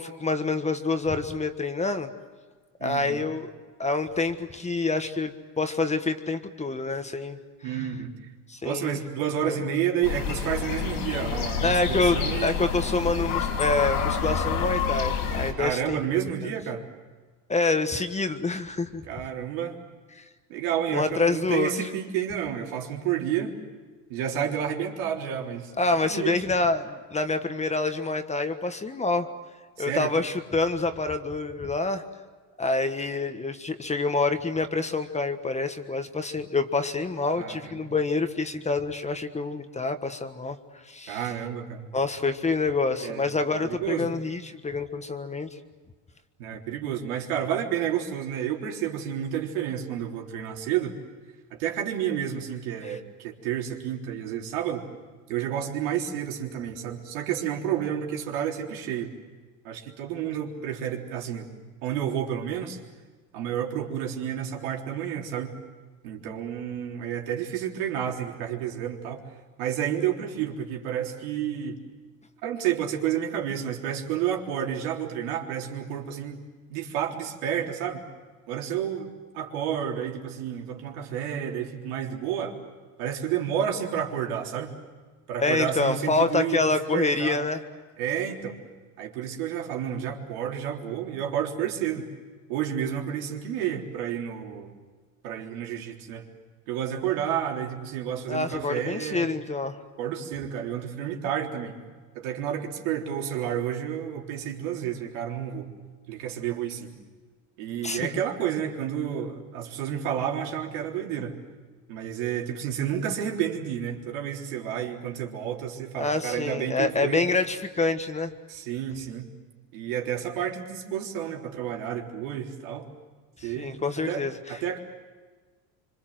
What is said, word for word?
fico mais ou menos umas duas horas e meia treinando, aí Uhum. eu há um tempo que acho que posso fazer efeito o tempo todo, né? Sem, Uhum. Nossa, mas sem... duas horas e meia daí é que você faz no mesmo dia a, a É que eu, musculação é que eu e... tô somando mus- é, musculação e Muay Thai. Aí dá esse Caramba, no tempo mesmo dia, também. cara? É, seguido. Caramba. Legal, hein? Um Acho que eu atrás não do tenho esse outro. pique ainda não. Eu faço um por dia e já saio de lá arrebentado já, mas Ah, mas se bem que realmente. na, na minha primeira aula de Muay Thai eu passei mal. Eu Sério? tava Que- chutando os aparadores lá, aí eu che- cheguei uma hora que minha pressão caiu, parece, eu quase passei. Eu passei mal, tive que ir no Caramba. banheiro, fiquei sentado no chão, achei que eu ia vomitar, passar mal. Caramba, cara. Nossa, foi feio o negócio. Mas É, é agora eu tô perigoso, pegando né? ritmo, pegando condicionamento. É perigoso. Mas, cara, vale a pena, é gostoso, né? Eu percebo, assim, muita diferença quando eu vou treinar cedo. Até academia mesmo, assim, que é, que é terça, quinta e às vezes sábado. Eu já gosto de ir mais cedo, assim, também, sabe? Só que, assim, é um problema porque esse horário é sempre cheio. Acho que todo mundo prefere, assim, onde eu vou, pelo menos, a maior procura, assim, é nessa parte da manhã, sabe? Então, é até difícil de treinar, assim, ficar revezando e tal. Mas ainda eu prefiro, porque parece que ah, eu não sei, pode ser coisa da minha cabeça, mas parece que quando eu acordo e já vou treinar, parece que o meu corpo, assim, de fato desperta, sabe? Agora, se eu acordo, aí, tipo assim, vou tomar café, daí fico mais de boa, parece que eu demoro, assim, pra acordar, sabe? Pra É, acordar, assim, no então, sentido falta de aquela correria, despertar. né? É, então. Aí, por isso que eu já falo, não, já acordo, já vou, e eu acordo super cedo. Hoje mesmo eu acordei cinco e meia pra ir no, pra ir no jiu-jitsu, né? Porque eu gosto de acordar, daí, tipo assim, eu gosto de fazer meu Ah, você acorda bem cedo, café, então. acordo cedo, cara. E ontem eu fui dormir tarde também. Até que na hora que despertou o celular hoje, eu, eu pensei duas vezes. Falei, cara, não vou. Ele quer saber, eu vou ir sim. E é aquela coisa, né? Quando as pessoas me falavam, eu achava que era doideira. Mas é tipo assim, você nunca se arrepende de ir, né? Toda vez que você vai, quando você volta, você fala, Ah, cara, ainda sim, bem que eu é, é bem fui. gratificante, né? Sim, sim. E até essa parte de disposição, né? Pra trabalhar depois e tal. Sim, Porque com até, certeza. até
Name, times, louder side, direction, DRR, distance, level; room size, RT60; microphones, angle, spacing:
voice 1, 0.0-2.1 2.8-3.5 3.8-7.4 7.6-7.8 8.5-9.0 9.5-9.6 11.6-16.0 17.5-19.0 20.1-20.2 20.9-21.9 25.8-29.3 29.8-32.0 32.6-40.6 40.9-41.2 41.9-45.5 52.8-53.0 85.4-87.6 98.3-99.8 107.8-108.2 116.0-118.3 123.4-124.6, left 3 dB, 15° left, 8 dB, 1.5 m, -27 dB
voice 2, 2.8-3.2 7.6-8.3 8.6-12.5 15.6-16.8 19.1-19.8 20.5-23.5 24.1-25.7 26.0-26.5 29.8-30.1 37.3-37.9 41.1-41.9 43.0-43.2 43.6-44.1 46.4-51.0 51.5-54.8 55.3-59.1 59.6-62.8 63.3-65.5 66.0-69.2 69.6-71.8 72.4-76.4 76.7-78.0 78.5-82.6 83.0-84.7 85.3-86.6 86.9-87.4 88.0-88.6 89.0-92.1 92.5-94.7 95.2-96.3 96.7-99.3 100.0-101.8 102.1-105.7 106.1-106.9 107.6-111.4 111.9-117.2 118.5-119.3 119.7-122.9 123.4-124.8, right 9 dB, 80° right, 1 dB, 3.8 m, -30 dB
sound 1, 10.0-15.5, left 6 dB, 80° left, 5.3 m, -28 dB
26.0 x 25.5 x 7.8 m, 1.4 s
supercardioid pair, 115°, 42 cm